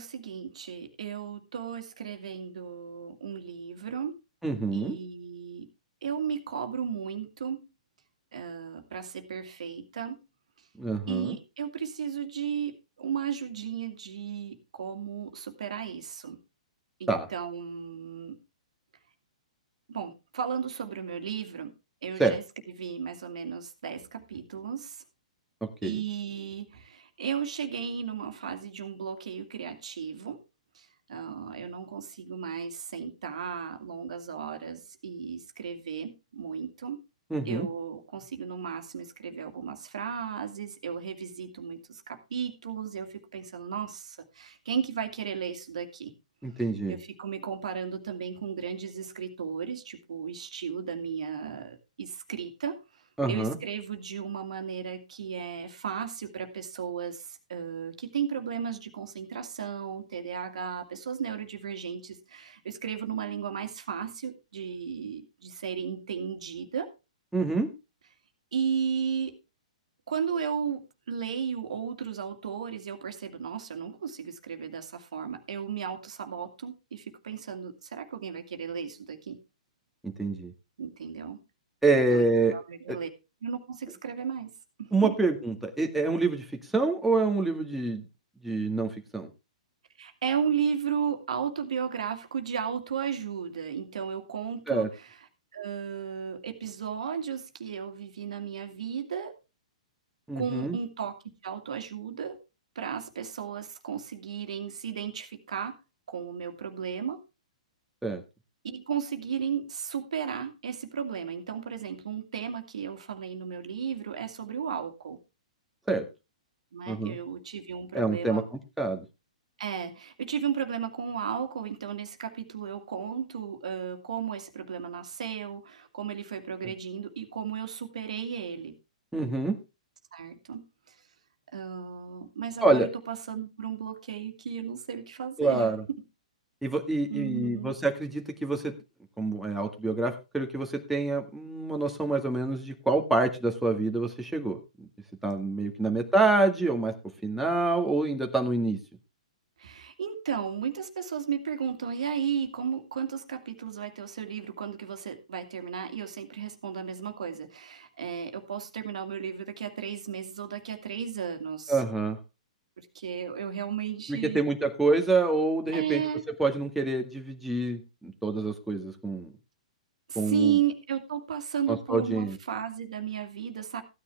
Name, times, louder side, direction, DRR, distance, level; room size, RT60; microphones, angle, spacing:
voice 1, 0.0-4.2 4.7-5.7 6.0-7.6 8.3-10.2 11.1-16.4 17.0-18.4 19.9-21.7 22.0-22.4 22.8-25.0 25.8-30.4 30.8-37.0 37.5-46.1 46.9-52.8 53.3-66.9 68.5-69.4 70.1-79.4 80.8-81.4 82.1-82.2 82.5-83.1 83.4-84.5 84.8-85.2 90.0-95.2 95.5-99.3 100.4-101.2 101.4-102.4 102.8-105.8 106.1-107.2 108.6-115.2 116.7-118.5 119.6-128.7 130.1-130.9 131.5-135.7 137.1-137.7 149.6-161.8 162.8-164.4 165.7-166.2 170.1-173.8, right 7 dB, 70° right, 7 dB, 2.1 m, -34 dB
voice 2, 4.4-5.0 10.8-11.4 17.1-17.3 22.2-22.4 25.6-26.0 37.3-37.7 46.4-47.0 53.2-53.6 67.3-67.7 80.0-80.5 81.8-82.6 82.9-83.0 84.9-88.1 88.4-89.3 94.7-94.9 100.3-100.8 108.0-108.2 115.9-116.1 116.9-117.2 117.9-118.4 118.8-119.0 129.1-129.6 132.6-132.9 135.4-135.8 136.6-138.7 139.2-144.9 145.2-147.0 147.2-148.8 161.7-162.2 164.1-169.3 170.2-170.6 171.7-172.4, right 3 dB, 5° right, 2 dB, 1.9 m, -27 dB
15.0 x 9.7 x 3.5 m, 0.28 s
figure-of-eight pair, 120°, 4 cm